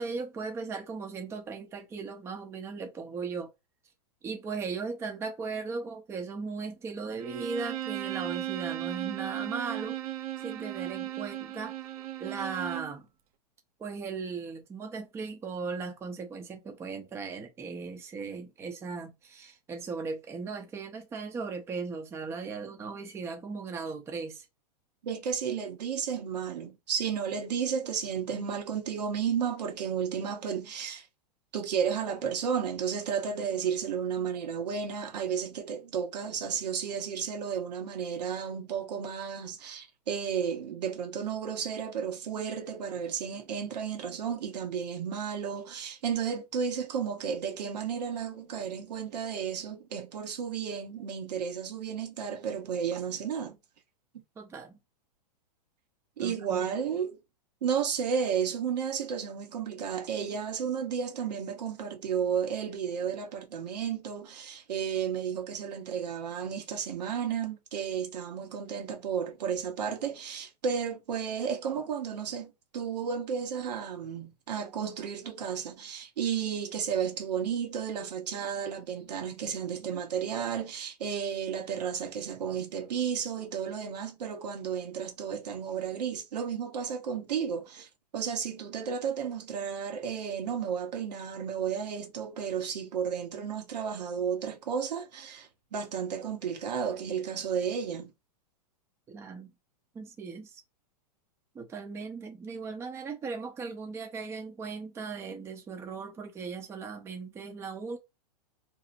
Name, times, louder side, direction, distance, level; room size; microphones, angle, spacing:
voice 1, 0.0-3.5 4.2-10.0 10.4-11.8 12.2-13.1 13.8-24.4 54.4-54.7 56.2-56.7 99.1-99.5 99.9-100.6 101.5-108.0, right 4 dB, 10° right, 0.5 m, -37 dB
Bowed string instrument, 7.2-13.0, right 14 dB, 65° right, 0.4 m, -36 dB
voice 2, 25.0-31.1 31.5-53.6 56.2-57.2 57.6-98.1, right 7 dB, 80° right, 0.9 m, -33 dB
2.8 x 2.0 x 2.5 m
hypercardioid pair, 135°, 21 cm